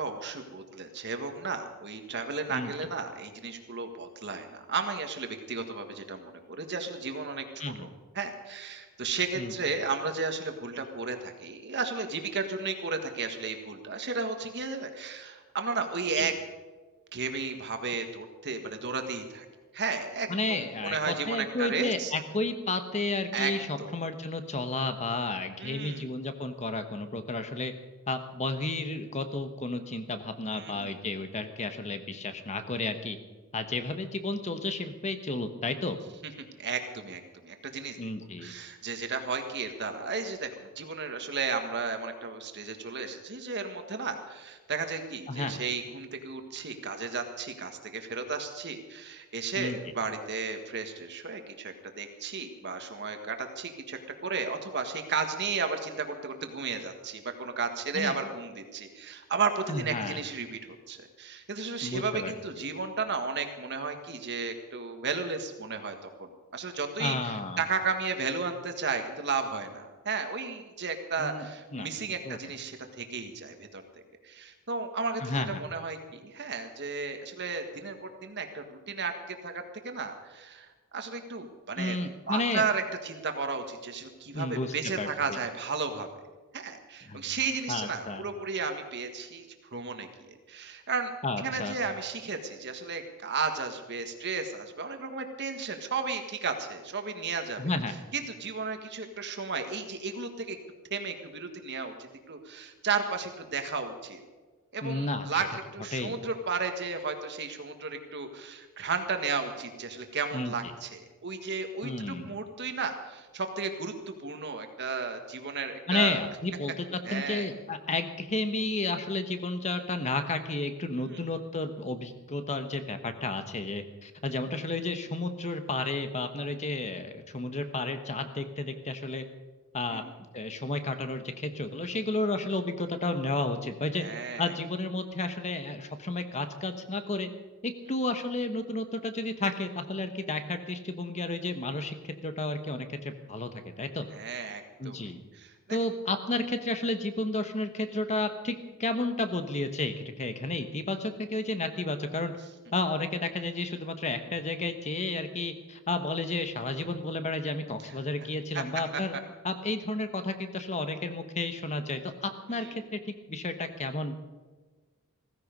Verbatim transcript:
অবশ্যই বদলেছে এবং না ওই ট্রাভেলে না হুম, গেলে জি। না এই জিনিসগুলো বদলায় না। আমি আসলে ব্যক্তিগতভাবে যেটা মনে করি যে আসলে জীবন অনেক হুম, ছোট। হুম, হ্যাঁ? তো হুম, জি। সেক্ষেত্রে আমরা যে আসলে ভুলটা করে থাকি, আসলে জীবিকার জন্যই করে থাকি আসলে এই ভুলটা। সেটা হচ্ছে গিয়ে আমরা না ওই জি। এক গেমেই ভাবে ধরতে মানে দৌড়াতেই থাকি। হ্যাঁ? মানে একদম মনে এক হয় কথায় জীবন আরকি একটা ওই যে রেস। একই পাতে আরকি একদম। সবসময়ের জন্য চলা বা একঘেয়েমি হুম, জীবনযাপন করা কোন প্রকার আসলে আ বহির্গত কোন চিন্তাভাবনা হুম, বা হুম। ওই যে ওইটাকে আসলে বিশ্বাস না করে আরকি আ যেভাবে জীবন চলছে সেভাবেই চলুক, তাই তো? একদমই, একদমই। একটা জিনিস উম দেখুন জি। যে যেটা হয় কি এর দ্বারা এই যে দেখুন জীবনের আসলে আমরা এমন একটা স্টেজে চলে এসেছি যে এর মধ্যে না দেখা যায় কি যে হ্যাঁ, হ্যাঁ। সেই ঘুম থেকে উঠছি, কাজে যাচ্ছি, কাজ থেকে ফেরত আসছি। এসে উম জি। বাড়িতে ফ্রেশ-ট্রেশ হয়ে কিছু একটা দেখছি বা সময় কাটাচ্ছি কিছু একটা করে অথবা সেই কাজ নিয়েই আবার চিন্তা করতে, করতে ঘুমিয়ে যাচ্ছি বা কোন কাজ ছেড়ে মানে আবার ঘুম দিচ্ছি। আবার প্রতিদিন একই হ্যাঁ, জিনিস রিপিট হচ্ছে। কিন্তু আসলে বুঝতে সেভাবে কিন্তু পারছি। জীবনটা না অনেক মনে হয় কি যে একটু ভ্যালুলেস মনে হয় তখন। আসলে যতই আ টাকা কামিয়ে ভ্যালু আনতে চায় কিন্তু লাভ হয় না। হ্যাঁ? ওই যে একটা উম না, মিসিং একটা অবশ্যই। জিনিস সেটা থেকেই যায় ভেতর থেকে। তো আমার কাছে হ্যাঁ, যেটা হ্যাঁ। মনে হয় কি, হ্যাঁ, যে আসলে দিনের পর দিন না একটা রুটিনে আটকে থাকার থেকে না আসলে একটু মানে উম মানে বাঁচার একটা চিন্তা করা উচিত যে আসলে উম কিভাবে বুঝতে বেঁচে থাকা পারছি। যায় ভালোভাবে। হ্যাঁ? এবং সেই জিনিসটা না আচ্ছা, পুরোপুরি আমি পেয়েছি ভ্রমণে গিয়ে। কারণ এখানে আচ্ছা। যেয়ে আমি শিখেছি যে আসলে কাজ আসবে, স্ট্রেস আসবে, অনেক রকমের টেনশন সবই ঠিক আছে। সবই নেয়া যাবে। হ্যাঁ, হ্যাঁ। কিন্তু জীবনের কিছু একটা সময় এই যে এগুলোর থেকে একটু থেমে একটু বিরতি নেয়া উচিত। একটু চারপাশে একটু দেখা উচিত। এবং না, সেটা লাগলে তো একটু বটেই। সমুদ্রের পাড়ে যেয়ে হয়তো সেই সমুদ্রের একটু ঘ্রাণটা নেওয়া উচিত যে আসলে কেমন উম জি। লাগছে। ওই যে হুম। ঐতটুক মুহূর্তই না সবথেকে গুরুত্বপূর্ণ একটা জীবনের একটা মানে আপনি বলতে চাচ্ছেন যে হ্যাঁ, আ একঘেয়েমি আসলে জীবনযাত্রা না কাটিয়ে একটু হুম, নতুনত্বর অভিজ্ঞতার যে ব্যাপারটা আছে যে আ যেমনটা আসলে ওই যে সমুদ্রের পাড়ে বা আপনার ওই যে সমুদ্রের পাড়ের চাঁদ দেখতে, দেখতে আসলে আ হুম, এ সময় কাটানোর যে ক্ষেত্রগুলো সেগুলোর আসলে অভিজ্ঞতাটাও নেওয়া উচিত। বা ওই যে আ হ্যাঁ, জীবনের মধ্যে আসলে অ্যা সবসময় কাজ, কাজ না করে একটু আসলে নতুনত্বটা যদি থাকে তাহলে আরকি দেখার দৃষ্টিভঙ্গি আর ওই যে মানসিক ক্ষেত্রটাও আরকি অনেক ক্ষেত্রে ভালো থাকে। তাই তো? হ্যাঁ, জি। একদমই। তো দেখুন আপনার ক্ষেত্রে আসলে জীবন দর্শনের ক্ষেত্রটা ঠিক কেমনটা বদলিয়েছে? এখা এখানে ইতিবাচক নাকি ওই যে নেতিবাচক? কারণ আ অনেকে দেখা যায় যে শুধুমাত্র একটা জায়গায় যেয়ে আরকি আ বলে যে সারা জীবন বলে বেড়ায় যে আমি কক্সবাজারে গিয়েছিলাম বা আপনার আপ এই ধরনের কথা কিন্তু আসলে অনেকের মুখেই শোনা যায়। তো আপনার হুম। ক্ষেত্রে ঠিক বিষয়টা কেমন?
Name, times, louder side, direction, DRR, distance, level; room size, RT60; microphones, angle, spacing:
voice 1, 0.0-7.4 7.8-7.9 8.1-16.3 17.1-19.4 19.7-22.1 23.3-23.5 23.8-24.0 25.6-26.1 30.5-31.0 36.6-38.0 38.4-73.8 74.2-82.0 82.3-86.1 86.5-97.6 98.1-100.6 100.9-104.2 104.7-116.2 117.0-117.5 121.0-121.2 129.9-130.0 133.9-134.5 144.1-145.0 145.3-145.8 157.9-158.0 158.2-158.3 158.5-158.6 158.9-159.0 162.5-162.8, right 4 dB, 50° right, 6 dB, 1.7 m, -34 dB
voice 2, 20.3-27.7 28.1-33.2 33.5-36.0 38.0-38.5 45.3-45.6 49.6-49.8 57.9-58.1 59.7-60.2 61.8-62.3 67.0-67.6 71.2-71.4 71.7-71.9 72.2-72.4 75.2-75.6 81.8-82.6 84.3-85.4 87.1-87.2 87.7-88.2 91.2-91.7 97.6-97.9 104.8-105.4 105.9-106.2 110.3-110.5 111.8-112.4 115.9-129.2 129.7-130.0 130.3-134.0 134.4-137.3 137.6-143.5 143.8-144.1 144.8-145.2 145.7-148.5 148.8-152.3 152.7-159.1 159.4-163.0 163.3-164.1, left 2 dB, 30° left, 9 dB, 1.2 m, -32 dB
16.0 x 15.0 x 5.3 m, 1.3 s
head